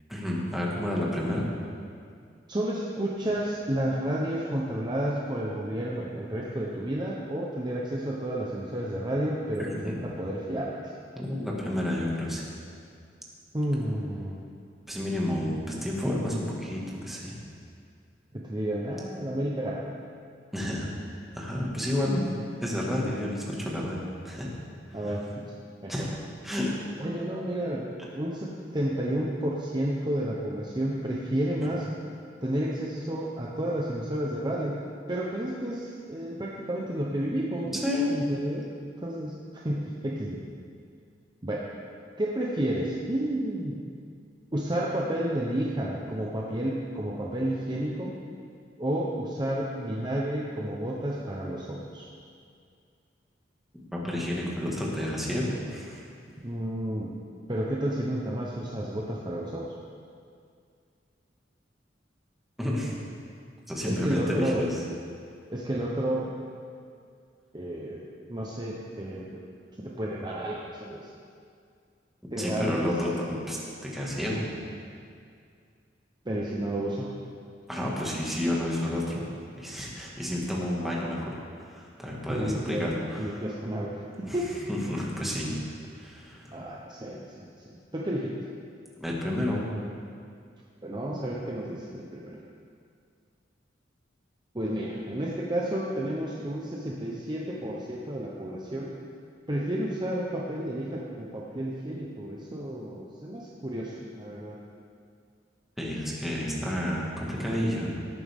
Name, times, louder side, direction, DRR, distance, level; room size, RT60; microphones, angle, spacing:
voice 1, 0.1-1.4 9.6-10.0 11.1-12.4 14.9-17.4 20.5-20.9 21.4-24.5 25.9-26.2 26.4-26.7 37.8-38.2 53.9-56.0 62.6-62.9 63.7-64.7 72.4-74.5 77.7-79.2 79.6-81.4 81.7-83.4 84.2-84.4 84.7-85.5 85.9-86.6 89.0-89.7 105.8-108.0, left 1 dB, ahead, -4 dB, 1.9 m, -30 dB
voice 2, 2.5-10.9 13.5-14.4 18.3-19.8 24.9-25.5 25.8-26.1 27.0-27.9 28.1-31.9 32.4-34.8 35.1-38.7 39.0-40.4 41.4-41.7 42.2-43.8 44.5-48.2 48.8-52.1 56.4-57.2 57.5-59.7 63.9-64.7 65.5-66.3 67.5-68.0 68.3-69.4 69.8-71.1 72.3-72.9 76.2-77.1 82.3-84.7 86.5-87.4 87.6-88.4 90.8-92.4 94.5-98.9 99.5-104.6, right 1 dB, 25° right, -4 dB, 0.9 m, -31 dB
18.0 x 9.1 x 3.7 m, 2.3 s
head